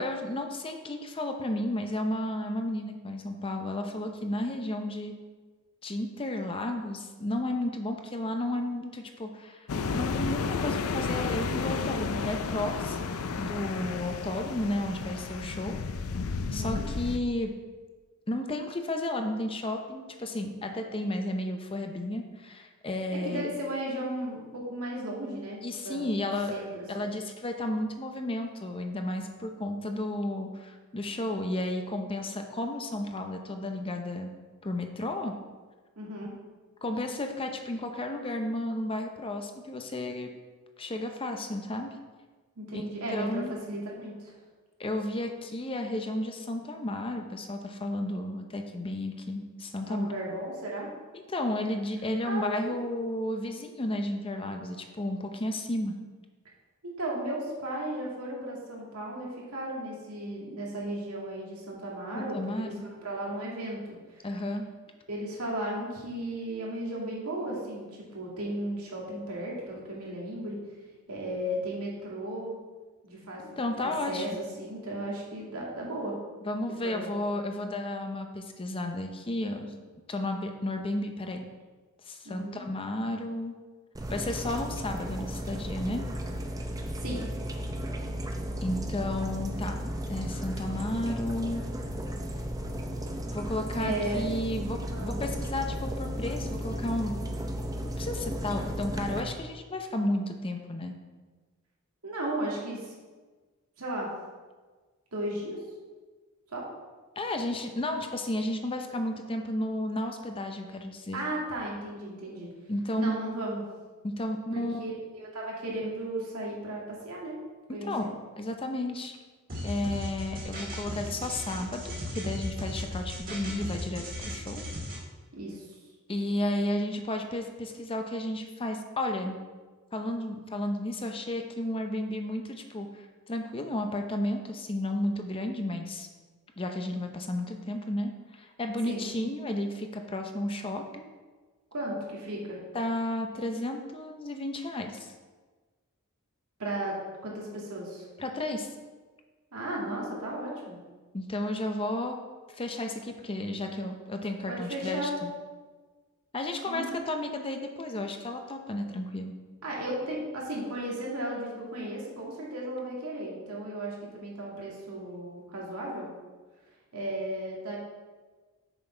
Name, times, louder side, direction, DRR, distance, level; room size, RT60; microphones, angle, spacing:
voice 1, 0.0-5.1 5.8-9.7 9.9-15.8 16.5-17.5 18.3-23.5 25.6-26.6 26.9-34.3 34.6-35.3 36.8-40.3 40.8-41.9 42.7-42.9 43.1-43.5 44.8-50.1 51.1-55.9 62.2-62.8 64.2-64.6 73.4-74.3 76.4-79.7 80.1-81.4 82.0-83.5 84.1-86.0 88.6-91.6 93.3-97.2 97.8-100.9 107.2-111.2 112.7-113.2 114.0-114.8 117.8-119.2 119.6-124.6 126.1-129.4 129.9-136.1 136.6-141.1 142.7-145.1 148.2-148.7 151.1-152.2 152.5-155.3 156.3-159.3, left 1 dB, 25° left, 5 dB, 0.6 m, -33 dB
sound 1, 9.7-17.2, left 4 dB, 70° left, 0.5 m, -32 dB
voice 2, 16.5-16.8 23.2-26.1 26.5-27.1 36.0-36.4 42.6-44.3 49.9-50.9 52.2-52.7 56.8-63.8 64.1-64.2 65.1-70.6 71.1-72.5 73.0-74.3 74.6-76.2 76.8-77.1 82.2-82.6 87.0-87.2 93.8-94.2 94.9-95.1 102.0-102.9 103.8-104.1 105.1-105.6 106.5-106.6 111.1-112.5 113.0-113.6 114.5-117.4 117.7-118.1 125.3-125.7 138.9-139.0 141.7-142.6 146.6-147.0 147.2-148.1 149.5-150.8 154.5-155.2 156.6-156.9 159.6-166.1 166.9-167.8, right 1 dB, 85° right, -3 dB, 2.2 m, -35 dB
sound 2, 84.0-99.2, equal, 15° right, 0.6 m, -34 dB
sound 3, 119.5-125.0, left 1 dB, 40° right, 2.0 m, -36 dB
7.0 x 6.1 x 4.4 m, 1.3 s
head